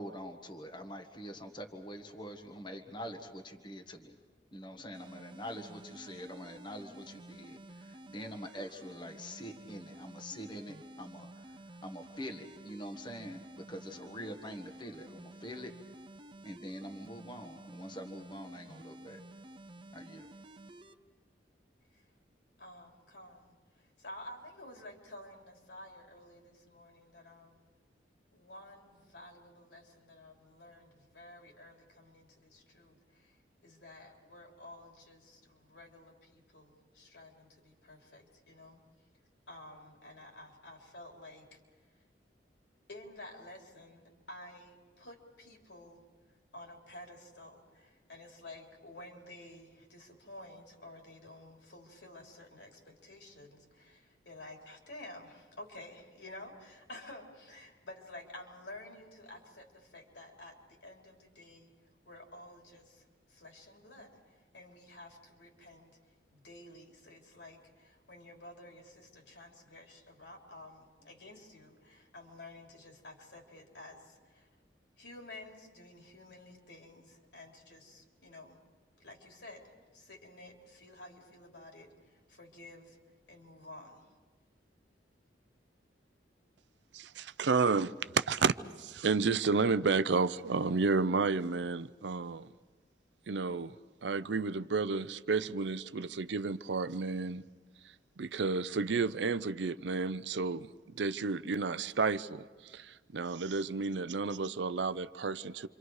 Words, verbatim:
hold on to it. I might feel some type of way towards you. I'm gonna acknowledge what you did to me. You know what I'm saying? I'm gonna acknowledge what you said. I'm gonna acknowledge what you did. Then I'm gonna actually like sit in it. I'm gonna sit in it. I'm gonna, I'm gonna feel it. You know what I'm saying? Because it's a real thing to feel it. I'm gonna feel it, and then I'm gonna move on. And once I move on, I ain't gonna look back. I get it. Um, calm. So I think it was like telling Nasaya earlier this morning that um, one valuable lesson that I've learned very early coming into this truth is that we're all just regular people striving to be perfect, you know? Um, and I, I, I felt like in that lesson, I put people on a pedestal, and it's like when they disappoint or they don't fulfill a certain expectations, you're like, damn, okay, you know? But it's like I'm learning to accept the fact that at the end of the day, we're all just flesh and blood, and we have to repent daily. So it's like when your brother or your sister transgress around, um, against you, I'm learning to just accept it as humans doing humanly things, and to just, you know, like you said, sit in it, feel how you feel about it, forgive, and move on. Con. And just to let me back off um, Jeremiah, man, um, you know, I agree with the brother, especially when it's with the forgiving part, man, because forgive and forget, man, so that you're you're not stifled. Now, that doesn't mean that none of us will allow that person to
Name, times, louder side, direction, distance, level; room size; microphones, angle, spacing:
voice 1, 0.0-4.2 4.5-15.7 16.4-19.2 19.9-20.3, equal, 25° left, 1.4 m, -45 dB
sound 1, 4.9-20.9, right 1 dB, 25° right, 0.7 m, -52 dB
voice 2, 22.6-27.7 28.3-38.8 39.5-41.9 42.9-46.0 46.5-61.7 62.1-74.5 75.0-78.6 79.0-83.0 83.3-84.1, left 1 dB, 75° left, 3.6 m, -52 dB
voice 3, 86.9-92.5 93.3-93.7 94.0-97.4 98.2-105.7, right 4 dB, 75° right, 0.6 m, -31 dB
28.0 x 26.0 x 4.8 m
head